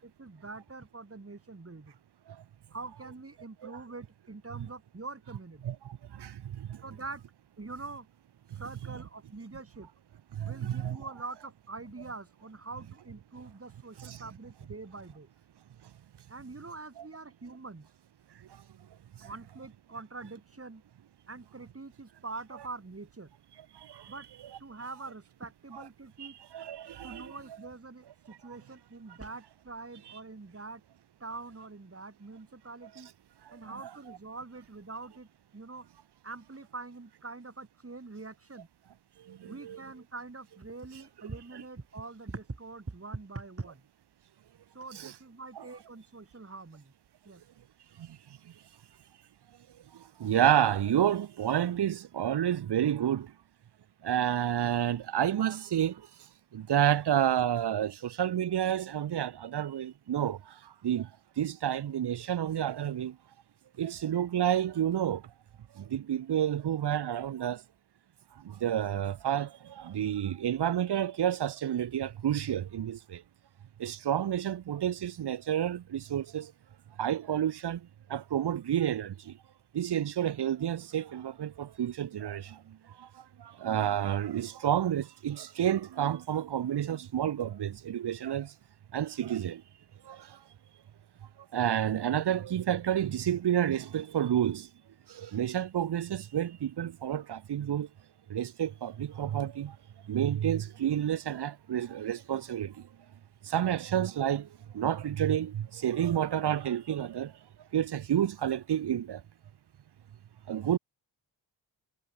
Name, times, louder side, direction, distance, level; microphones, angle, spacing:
voice 1, 0.0-1.9 2.7-5.6 6.8-7.2 7.6-8.1 8.6-9.9 10.4-15.3 16.3-17.9 19.2-20.8 21.3-23.3 24.1-24.3 24.6-26.4 27.0-30.8 31.2-33.1 33.5-35.3 35.5-35.9 36.2-38.7 39.5-43.9 44.7-46.9 47.2-47.4, right 3 dB, 30° right, 4.4 m, -44 dB
voice 2, 5.6-6.8 8.5-8.6 10.3-11.0 14.0-14.2 18.4-18.6 19.2-19.3 23.7-24.1 26.2-27.3 33.4-33.7 39.2-39.8 45.0-45.1 45.6-45.7 48.0-48.2 48.4-48.5 49.9-53.3 54.0-56.1 56.5-63.2 63.8-65.3 65.7-67.6 68.3-73.2 73.8-76.5 77.0-79.4 79.7-88.5 88.9-89.6 90.0-90.4 91.5-94.7 95.1-97.9 98.3-99.8 100.1-102.9 103.4-107.4 107.7-109.2 110.5-110.8, right 10 dB, 55° right, 1.0 m, -30 dB
cardioid pair, 55°, 47 cm